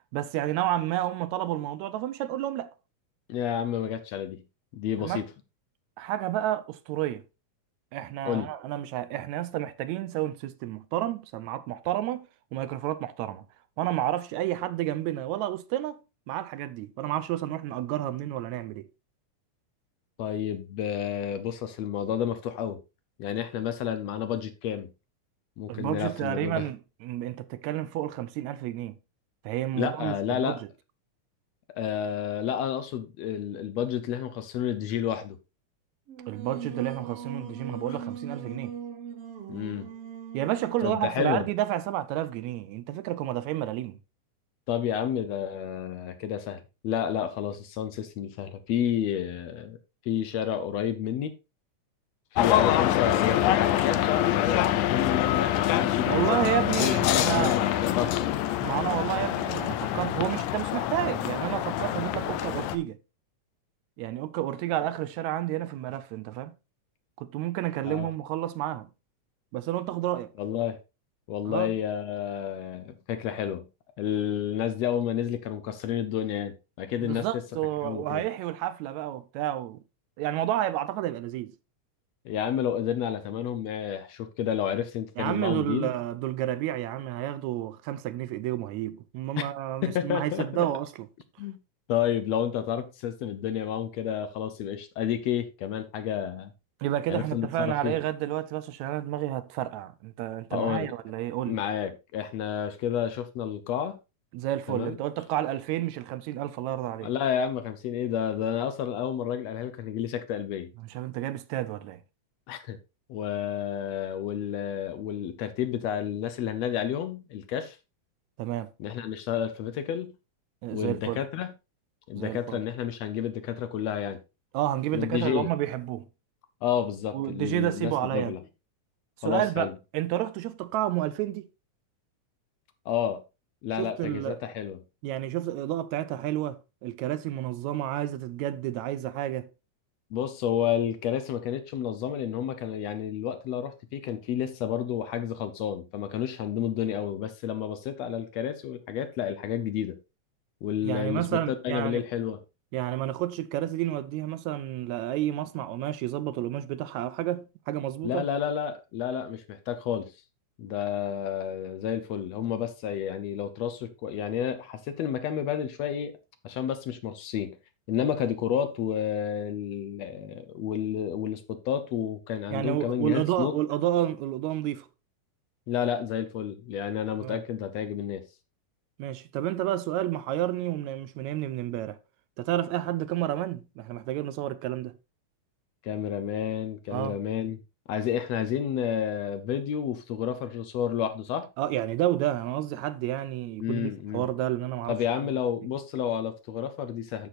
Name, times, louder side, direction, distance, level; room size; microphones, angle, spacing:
voice 1, 0.1-2.7 5.0-5.2 6.0-7.2 7.9-12.3 12.5-13.4 13.8-16.0 16.3-18.9 25.7-29.0 29.5-30.7 36.3-38.7 40.3-44.0 56.1-57.6 58.6-63.0 64.0-66.5 67.2-68.9 69.5-70.3 71.5-71.7 77.0-79.8 80.2-81.6 85.2-91.1 96.8-101.6 104.3-107.1 110.9-112.0 118.4-118.7 120.6-121.2 122.2-122.6 124.5-126.1 127.1-128.4 129.2-131.5 133.8-134.4 135.0-139.5 150.8-152.0 152.7-158.3 172.5-174.9 177.2-177.4 179.0-182.0 182.4-184.9 186.9-187.2 191.6-195.0, right 13 dB, 80° right, 1.8 m, -30 dB
voice 2, 3.3-4.4 4.7-5.2 8.2-8.5 20.2-22.8 23.2-24.9 25.6-26.7 29.7-30.6 31.8-35.4 37.9-38.0 39.5-39.9 40.8-41.5 44.7-49.8 50.1-51.3 52.3-58.3 67.9-68.1 70.4-70.8 71.3-73.7 74.0-77.4 77.8-78.3 82.3-85.9 89.4-89.5 89.8-90.7 91.4-91.6 91.9-96.5 97.1-97.9 100.5-100.9 101.5-104.0 104.7-105.0 107.0-110.7 112.5-112.8 113.1-117.8 118.8-120.1 120.7-121.5 122.1-124.2 124.9-125.5 126.6-128.4 129.2-129.8 132.9-133.2 133.6-134.8 140.1-150.0 150.6-152.4 158.0-160.1 160.6-166.1 166.4-167.5 167.9-173.5 175.7-178.2 185.8-187.6 187.9-191.5 193.6-194.3 194.9-197.3, left 9 dB, 70° left, 1.9 m, -30 dB
Singing, 36.1-41.0, right 8 dB, 65° right, 1.7 m, -39 dB
sound 1, 52.4-62.8, left 13 dB, 90° left, 2.1 m, -25 dB
13.5 x 6.0 x 2.5 m
omnidirectional pair, 3.4 m